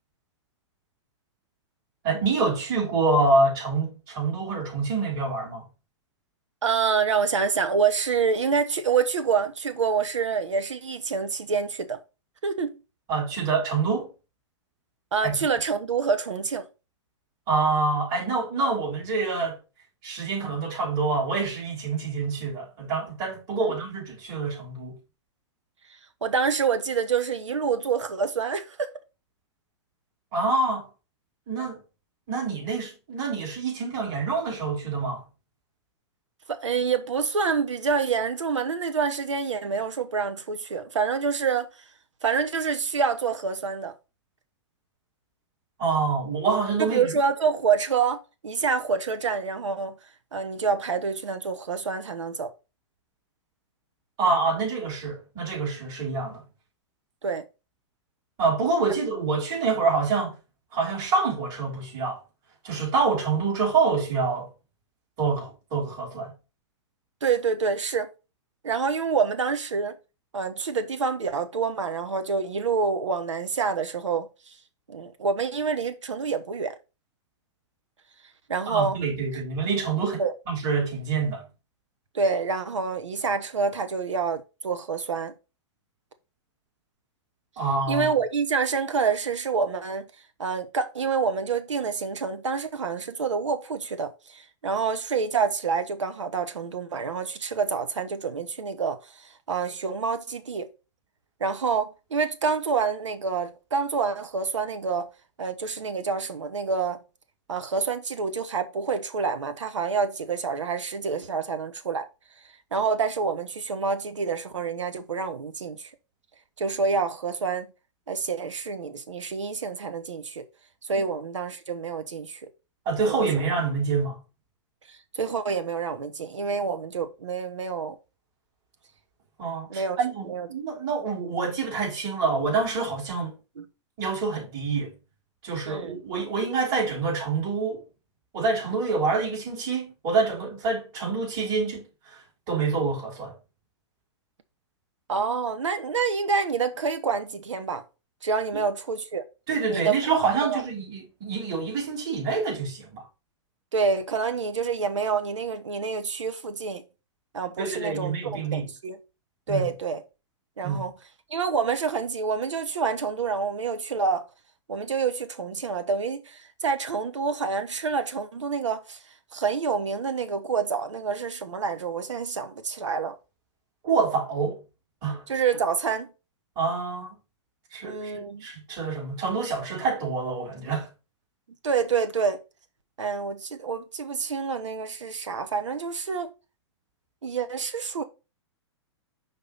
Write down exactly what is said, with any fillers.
哎，你有去过成成都或者重庆那边玩吗？嗯，让我想想，我是应该去，我去过，去过，我是也是疫情期间去的，啊，去的成都。啊，哎去了成都和重庆。啊，哎，那那我们这个时间可能都差不多啊。我也是疫情期间去的，呃当但不过我当时只去了成都。我当时我记得就是一路做核酸。啊，那那你那是那你是疫情比较严重的时候去的吗？反嗯也不算比较严重吧，那那段时间也没有说不让出去，反正就是，反正就是需要做核酸的。哦，我我好像就比如都没。说坐火车，一下火车站，然后呃你就要排队去那做核酸才能走。啊啊，那这个是那这个是是一样的。对。啊，不过我记得我去那会儿好像好像上火车不需要，就是到成都之后需要做个做个核酸。对对对，是。然后因为我们当时呃去的地方比较多嘛，然后就一路往南下的时候，嗯，我们因为离成都也不远，然啊，后对对对，你们离成都很对当时挺近的。对，然后一下车他就要做核酸。因为啊。我印象深刻的是，是我们呃刚，因为我们就定的行程，当时好像是坐的卧铺去的，然后睡一觉起来就刚好到成都嘛，然后去吃个早餐，就准备去那个呃熊猫基地。然后因为刚做完那个刚做完核酸那个呃就是那个叫什么那个呃核酸记录就还不会出来嘛，它好像要几个小时还是十几个小时才能出来。然后但是我们去熊猫基地的时候，人家就不让我们进去，就说要核酸呃显示你的你是阴性才能进去，所以我们当时就没有进去啊，最后也做核酸，没让你们进吗？最后也没有让我们进，因为我们就没没有哦，没有哎，没有。那那我我记不太清了，我当时好像要求很低，就是嗯。我我应该在整个成都，我在成都也玩了一个星期，我在整个在成都期间就都没做过核酸。哦，那那应该你的可以管几天吧，只要你没有出去，对对对，你的可那时候好像就是一一有一个星期以内的就行吧。对，可能你就是也没有你那个你那个区附近，啊，不是那对对对，也没有种重病例。点区，对嗯对。然嗯。后因为我们是很挤，我们就去完成都，然后我们又去了，我们就又去重庆了，等于在成都好像吃了成都那个很有名的那个过早，那个是什么来着？我现在想不起来了，过早就是早餐。啊，吃吃嗯，吃吃的什么？成都小吃太多了，我感觉。对对对。嗯，我记我记不清了那个是啥，反正就是也是属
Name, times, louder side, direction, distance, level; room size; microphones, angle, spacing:
voice 1, 2.0-5.6 13.1-14.1 15.2-15.3 17.5-19.6 20.0-25.0 30.3-30.9 31.5-31.8 32.3-35.2 45.8-47.2 54.2-56.4 58.4-60.3 60.7-62.2 62.6-64.5 65.2-66.3 78.7-81.5 87.6-88.1 120.9-121.0 122.9-124.2 129.4-133.3 134.0-135.0 135.4-137.8 138.3-143.3 148.5-148.6 149.5-153.1 157.6-158.7 159.5-159.7 160.6-160.9 173.8-174.6 175.0-175.3 176.6-177.2 177.7-180.9, right 4 dB, 45° right, 4.0 m, -26 dB
voice 2, 6.6-12.0 12.4-12.8 15.1-16.7 23.6-23.7 26.2-28.9 36.5-41.7 42.2-43.9 46.8-50.0 50.3-52.5 57.2-57.4 67.2-68.1 68.6-70.0 70.3-74.5 74.9-76.8 78.5-79.0 79.3-79.4 80.2-80.3 82.1-85.3 87.9-90.1 90.4-100.7 101.4-105.1 105.4-107.0 107.5-112.1 112.7-115.9 116.6-117.7 118.1-120.4 120.9-122.4 123.1-123.3 125.1-128.0 129.7-130.0 130.2-130.5 133.6-133.7 135.7-136.0 145.1-147.8 148.2-149.2 149.7-149.9 150.4-150.6 153.7-156.8 157.3-159.0 159.5-160.0 160.6-160.9 161.3-164.2 164.7-169.0 169.3-173.2 175.3-176.1 177.8-178.5 181.6-182.4 183.0-186.3 187.2-188.0, right 5 dB, 90° right, 1.0 m, -27 dB
5.4 x 3.7 x 5.3 m
hypercardioid pair, 120°, 15 cm